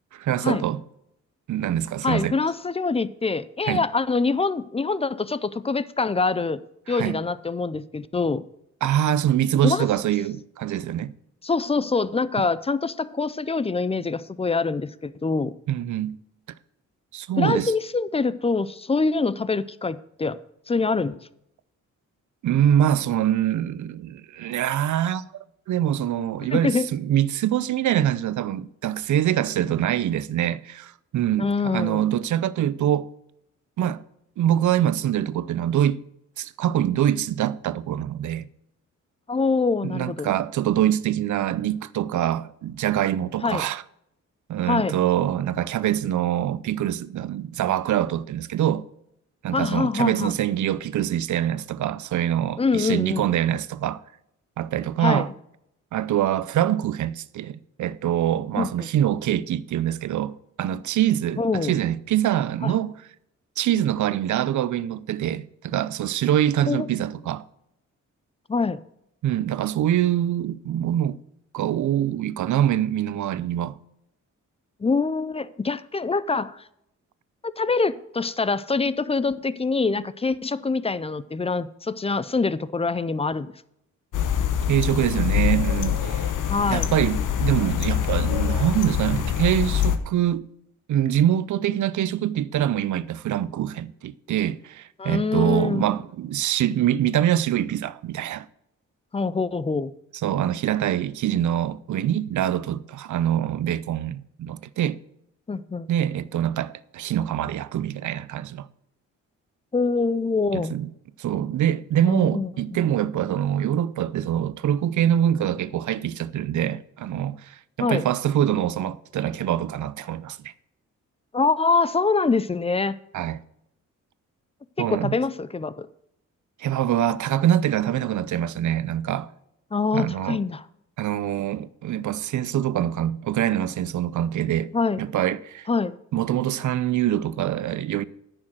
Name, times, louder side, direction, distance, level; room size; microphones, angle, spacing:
voice 1, 0.1-0.8 1.5-2.4 3.7-3.8 6.9-7.2 8.8-11.1 15.7-16.2 17.1-17.7 22.4-25.2 25.7-33.1 33.8-34.0 34.4-36.0 36.4-38.5 39.8-43.8 44.5-48.9 49.4-54.0 54.6-55.3 55.9-63.0 63.6-67.4 69.2-71.2 71.5-73.8 84.7-86.3 86.7-90.5 90.9-98.5 100.2-105.0 105.9-108.7 110.5-110.9 111.2-120.5 123.1-123.4 124.8-125.1 126.6-129.3 129.9-130.4 131.0-134.7 135.0-135.7 136.1-138.0, right 11 dB, 70° right, 0.6 m, -24 dB
voice 2, 2.0-6.6 6.9-8.4 9.6-9.9 11.4-15.5 17.4-20.4 20.7-21.2 26.5-26.9 31.4-32.0 39.3-40.3 43.4-43.7 44.7-44.9 49.5-50.3 52.6-53.3 55.0-55.2 58.6-58.7 61.4-61.7 62.6-62.8 66.7-66.9 68.5-68.8 74.8-76.6 77.4-83.5 86.5-86.9 95.0-95.8 99.1-99.9 105.5-105.9 109.7-110.7 112.1-112.8 117.8-118.0 121.3-122.9 124.8-125.9 129.7-130.6 134.7-135.0 135.7-136.0, left 4 dB, 20° left, 0.5 m, -24 dB
sound 1, 84.1-90.0, left 9 dB, 80° left, 1.0 m, -24 dB
9.7 x 6.4 x 6.2 m
cardioid pair, 95°, 31 cm